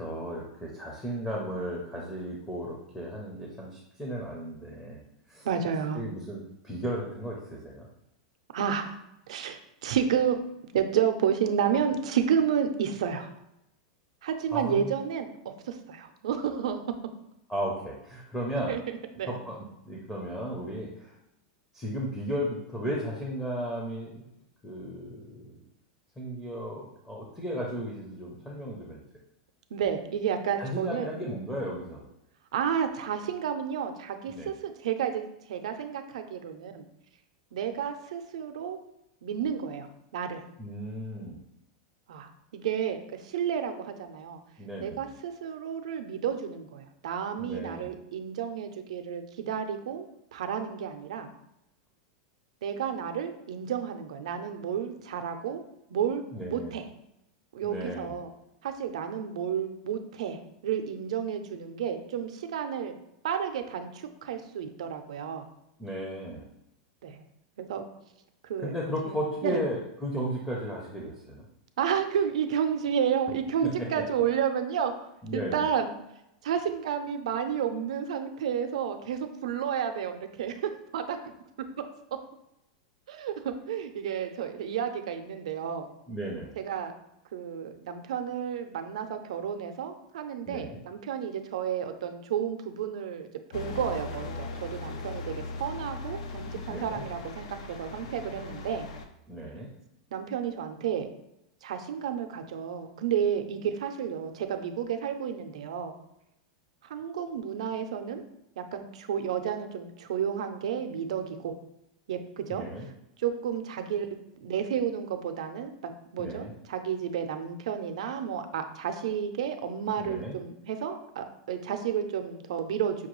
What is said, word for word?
어 이렇게 자신감을 가지고 이렇게 하는 게 참 쉽지는 않은데 혹시 맞아요. 무슨 비결 같은 거 있으세요? 아 지금 여쭤보신다면 지금은 있어요. 하지만 아. 예전엔 없었어요. 아 오케이. 그러면 첫 네. 번 이 그러면 우리 지금 비결부터 왜 자신감이 그 생겨 어 어떻게 가지고 계신지 좀 설명 좀 해 주세요. 네. 이게 약간 자신감이란 게 저는 뭔가요 여기서? 아 자신감은요. 자기 네. 스스 제가 이제 제가 생각하기로는 내가 스스로 믿는 거예요, 나를. 음. 아 이게 그 신뢰라고 하잖아요. 내가 네네. 스스로를 믿어 주는 거예요. 남이 네. 나를 인정해 주기를 기다리고 바라는 게 아니라 내가 나를 인정하는 거야. '나는 뭘 잘하고 뭘 네. 못해.' 네. 여기서 사실 '나는 뭘 못해.'를 인정해 주는 게 좀 시간을 빠르게 단축할 수 있더라고요. 네. 네. 그래서 근데 그 그렇게 제 네네. 어떻게 그 경지까지 가시게 됐어요? 아 그 이 경지예요. 이 경지까지 네. 오려면요. 네네. 일단 자신감이 많이 없는 상태에서 계속 굴러야 돼요. 이렇게 바닥을 굴러서. 이게 저 이제 이야기가 있는데요. 네네. 제가 그 남편을 만나서 결혼해서 사는데 네. 남편이 이제 저의 어떤 좋은 부분을 이제 본 거예요 먼저. 저도 남편이 되게 선하고 정직한 네. 사람이라고 생각해서 선택을 했는데 네. 남편이 저한테 "자신감을 가져." 근데 이게 사실요. 제가 미국에 살고 있는데요. 한국 문화에서는 약간 조 여자는 좀 조용한 게 미덕이고 예 그죠? 네. 쪼끔 자기를 내세우는 것보다는 막 뭐죠? 네. 자기 집의 남편이나 뭐 아 자식의 엄마를 네. 좀 해서 아 예 자식을 좀 더 밀어 주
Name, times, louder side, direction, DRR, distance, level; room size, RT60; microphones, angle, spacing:
voice 1, 0.0-5.0 5.3-5.5 5.9-7.9 14.5-14.8 17.5-18.8 19.3-21.1 21.7-24.2 24.6-25.5 26.2-29.0 30.6-32.0 34.3-34.5 40.6-41.4 44.6-45.1 47.4-47.9 56.3-56.7 57.6-58.1 65.8-66.4 68.6-71.4 73.6-73.9 75.2-75.7 86.1-86.6 90.5-90.8 96.7-97.1 99.3-99.7 112.5-112.8 116.2-116.5 120.0-120.3, equal, 5° left, -3 dB, 0.5 m, -35 dB
voice 2, 5.4-6.0 8.5-8.9 9.3-10.4 10.7-13.3 14.2-16.8 18.7-19.4 29.7-31.1 32.5-36.9 37.5-38.8 39.2-39.9 40.1-40.4 42.1-44.4 44.8-51.3 52.6-55.6 55.9-56.9 57.5-58.3 58.6-62.9 63.2-65.4 67.0-67.2 67.6-67.9 68.4-68.7 69.0-69.2 69.4-69.6 71.8-75.9 76.4-81.2 81.8-81.9 83.1-85.9 86.6-86.9 87.3-98.9 100.1-101.1 101.6-105.9 106.8-108.2 108.6-111.5 112.1-112.6 113.2-114.1 114.4-123.0, right 8 dB, 85° right, 7 dB, 0.5 m, -31 dB
sound 1, 93.5-99.1, left 3 dB, 75° left, 0.5 m, -39 dB
5.8 x 2.3 x 3.0 m, 0.85 s
supercardioid pair, 165°, 3 cm